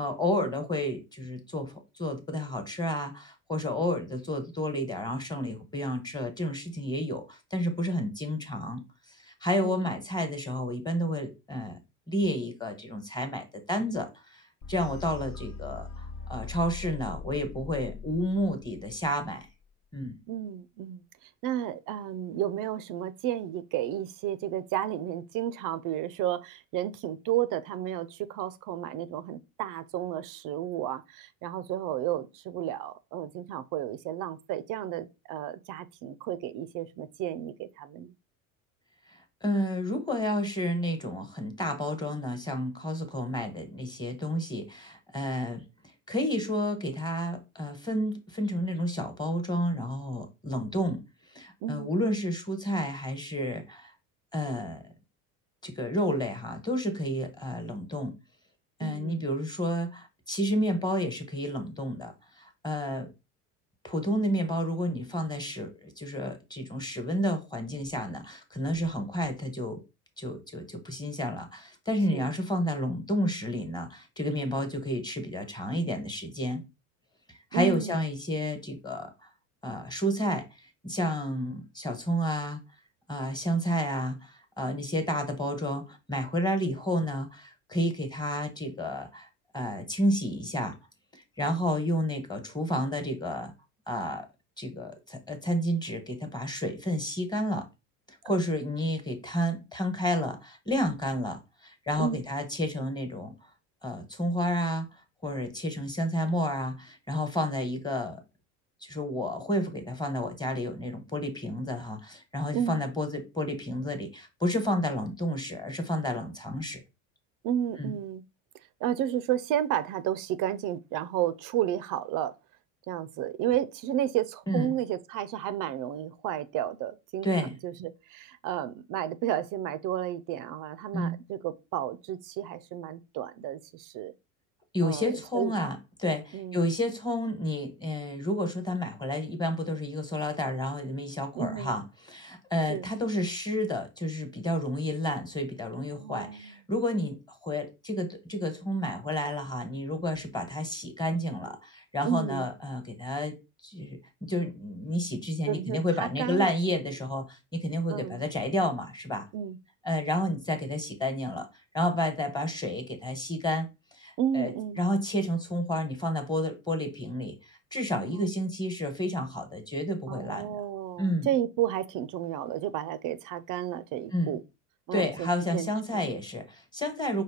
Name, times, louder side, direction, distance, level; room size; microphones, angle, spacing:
voice 1, 0.0-8.8 9.2-11.8 12.1-14.4 14.7-19.5 19.9-20.2 39.1-45.6 46.1-51.0 51.3-53.9 54.3-54.8 55.6-58.1 58.8-63.1 63.8-69.8 70.2-76.6 77.3-79.1 79.6-82.6 83.1-89.3 89.5-90.7 91.1-93.5 93.9-94.3 94.6-97.7 98.1-103.3 103.8-104.8 105.2-108.2 108.8-116.8 117.8-117.9 124.5-124.7 127.2-127.5 130.9-131.2 134.7-153.4 153.6-159.3 159.8-161.5 161.7-163.7 163.9-170.5 171.0-171.3 174.1-174.4 174.9-177.2, equal, 10° left, 1.4 m, -31 dB
sound 1, 14.6-19.5, left 4 dB, 50° left, 1.2 m, -41 dB
voice 2, 20.3-38.1 51.6-51.9 58.8-59.2 72.1-72.3 77.5-78.0 98.3-98.4 102.0-102.2 112.5-112.8 117.4-118.2 118.8-122.3 122.9-127.3 127.6-134.1 134.8-135.1 135.3-135.5 136.3-136.6 141.3-141.8 142.7-142.9 145.9-146.6 152.0-152.5 155.4-156.5 157.9-158.2 159.3-159.6 164.2-164.9 167.9-168.3 170.1-174.4 174.9-175.7 176.0-176.2, right 11 dB, 50° right, 0.6 m, -32 dB
4.8 x 2.2 x 4.9 m
hypercardioid pair, 80°, 41 cm